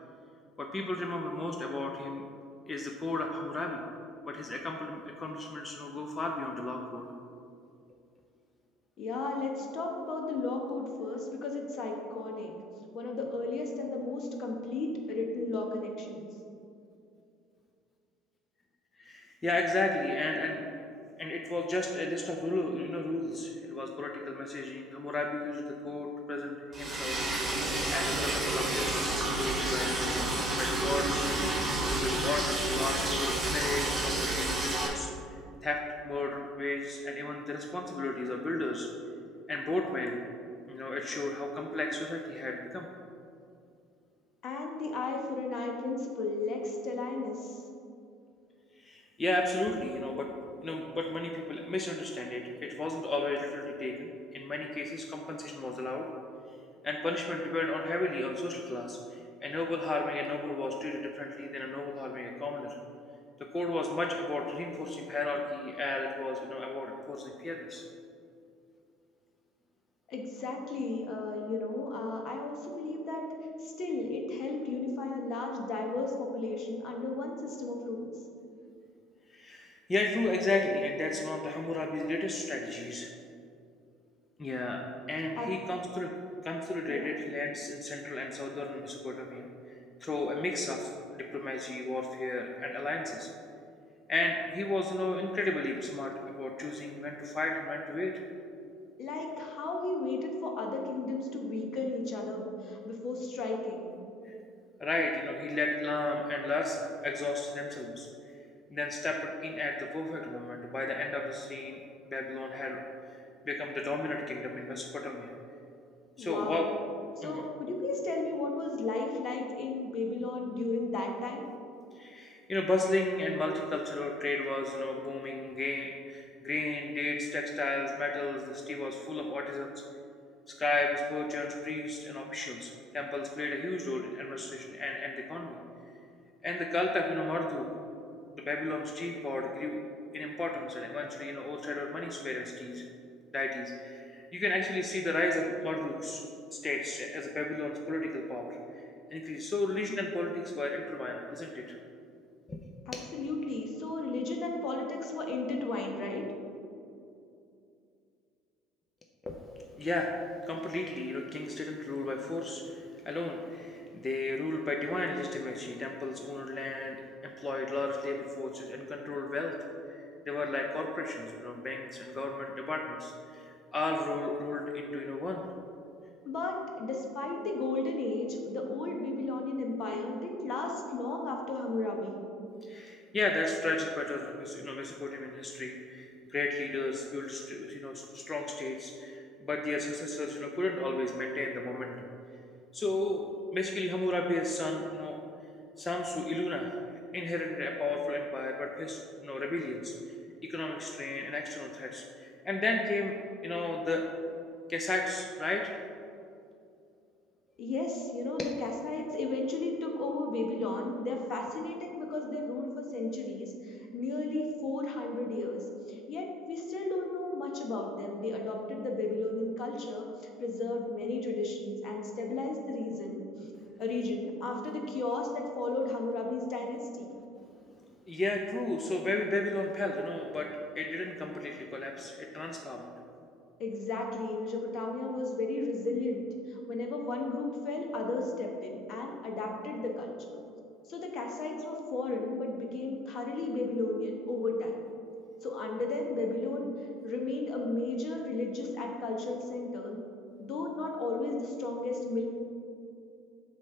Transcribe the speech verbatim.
What people remember most about him is the Code of Hammurabi, but his accompli- accomplishments you know, go far beyond the law code. Yeah, let's talk about the law code first because it's iconic. One of the earliest and the most complete written law connections. Yeah, exactly, and and and it was just a list of rule, you know rules. It was political messaging. Hammurabi used the code to present himself as a principle of justice in daily life, when gods, with wars, wars, marriage, property disputes, theft, murder, wages, and even the responsibilities of builders and boatmen. You know, it showed how complex society had become. And the eye for an eye principle, lex talionis. Yeah, absolutely. You know, but you know, but many people misunderstand it. It wasn't always literally taken. In many cases, compensation was allowed, and punishment depended on heavily on social class. A noble harming a noble was treated differently than a noble harming a commoner. The code was much about reinforcing hierarchy as it was, you know, about enforcing fairness. Exactly, uh, you know, uh, I also believe that still it helped unify a large, diverse population under one system of rules. Yeah, true, exactly, and that's one of the Hammurabi's greatest strategies. Yeah, and he Ab- consol- yeah, consolidated lands in central and southern Mesopotamia through a mix of diplomacy, warfare, and alliances. And he was, you know, incredibly smart about choosing when to fight and when to wait. like how he waited for other kingdoms to weaken each other before striking. Right, you know, he let Lam and Larsa exhaust themselves, then stepped in at the perfect moment. By the end of the scene, Babylon had become the dominant kingdom in Mesopotamia. So, what? Wow. So, could you please tell me what was life like in Babylon during that time? You know, bustling and multicultural trade was, you know, booming. Grain, grain, dates, textiles, metals. The city was full of artisans, scribes, merchants, priests, and officials. Temples played a huge role in administration and, and the economy. And the cult of, you know, Marduk, the Babylon's chief god, grew in importance and eventually, you know, overshadowed many Sumerian deities. deities. You can actually see the rise of Marduk's states as Babylon's political power increased. So religion and politics were intertwined, isn't it? Absolutely. So, religion and politics were intertwined, right? Yeah, completely. You know, kings didn't rule by force alone. They ruled by divine legitimacy. Temples owned land, employed large labor forces, and controlled wealth. They were like corporations, you know, banks and government departments, all ro- rolled into you know one. But despite the golden age, the old Babylonian empire didn't last long after Hammurabi. Yeah, that's tragic part of Mes- you know Mesopotamian history. Great leaders built st- you know strong states, but their successors you know couldn't always maintain the momentum. So basically, Hammurabi's son, you know, Samsu Iluna, inherited a powerful empire but faced you know, rebellions, economic strain, and external threats. And then came, you know, the Kassites, right? Yes, you know, the Kassites eventually took over Babylon. They're fascinating because they ruled for centuries, nearly four hundred years. Yet, we still don't know much about them. They adopted the Babylonian culture, preserved many traditions, and stabilized the reason, region after the chaos that followed Hammurabi's dynasty. Yeah, true. So Bab- Babylon fell, you know, but it didn't completely collapse. It transformed. Exactly, Mesopotamia was very resilient. Whenever one group fell, others stepped in and adapted the culture. So the Kassites were foreign but became thoroughly Babylonian over time. So under them, Babylon remained a major religious and cultural center, though not always the strongest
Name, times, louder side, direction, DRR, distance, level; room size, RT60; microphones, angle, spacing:
voice 1, 0.6-2.2 2.7-3.8 4.2-7.1 19.0-20.8 21.2-27.2 27.9-31.3 31.9-35.1 35.6-38.9 39.5-40.2 40.7-42.9 48.8-50.3 50.6-56.1 56.8-62.8 63.5-67.8 79.3-83.1 84.4-84.8 85.1-86.2 86.4-89.5 90.0-93.3 94.1-98.3 104.2-104.3 104.8-108.1 108.7-111.8 112.1-112.8 113.1-115.3 116.2-116.6 117.2-117.4 121.9-129.7 130.5-135.6 136.4-137.7 138.4-139.8 140.1-142.8 143.3-146.2 146.5-151.8 152.5-153.0 159.2-159.4 159.8-160.1 160.4-169.6 169.9-175.4 182.6-192.1 192.7-193.3 193.5-195.2 195.8-200.2 200.4-203.1 203.4-204.0 204.7-205.7 208.4-208.5 228.1-232.9, left 2 dB, 25° left, 1 dB, 0.6 m, -34 dB
voice 2, 9.0-12.5 12.9-16.3 44.4-47.6 70.1-73.2 73.6-78.1 85.4-85.5 86.9-87.1 99.0-103.9 116.2-116.7 117.2-121.5 152.9-156.2 176.2-182.2 207.6-215.6 215.9-220.1 220.4-223.5 223.8-227.1 233.6-240.4 240.9-244.9 245.4-246.7 247.0-250.0 250.4-252.3, left 3 dB, 55° left, 2 dB, 1.1 m, -34 dB
Liquid, 26.7-34.9, right 1 dB, 20° right, 1.6 m, -30 dB
7.4 x 3.3 x 5.5 m, 2.5 s
supercardioid pair, 85°, 0 cm